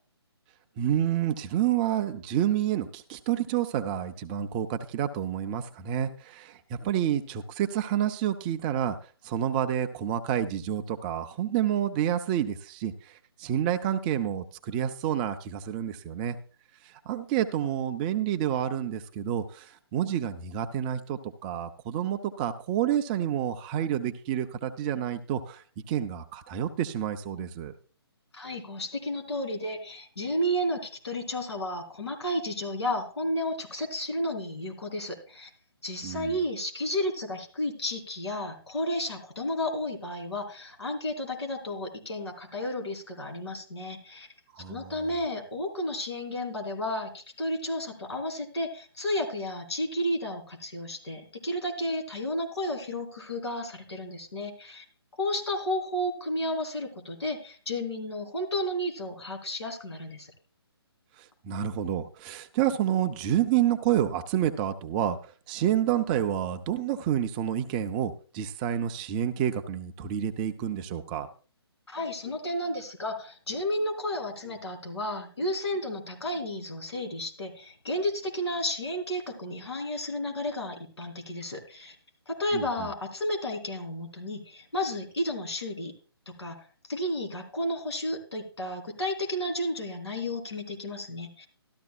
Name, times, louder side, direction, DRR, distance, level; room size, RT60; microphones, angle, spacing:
voice 1, 0.8-9.0 9.2-16.4 16.8-27.7 36.0-36.4 44.5-44.9 61.2-71.3 82.5-82.9, right 10 dB, 20° right, 7 dB, 0.5 m, -29 dB
voice 2, 28.3-35.5 35.8-44.3 44.7-54.8 55.2-60.3 71.9-82.0 82.3-85.9 86.3-86.6 86.9-91.5, left 1 dB, 85° left, 3 dB, 3.8 m, -32 dB
13.5 x 12.5 x 2.4 m, 0.38 s
figure-of-eight pair, 145°, 14 cm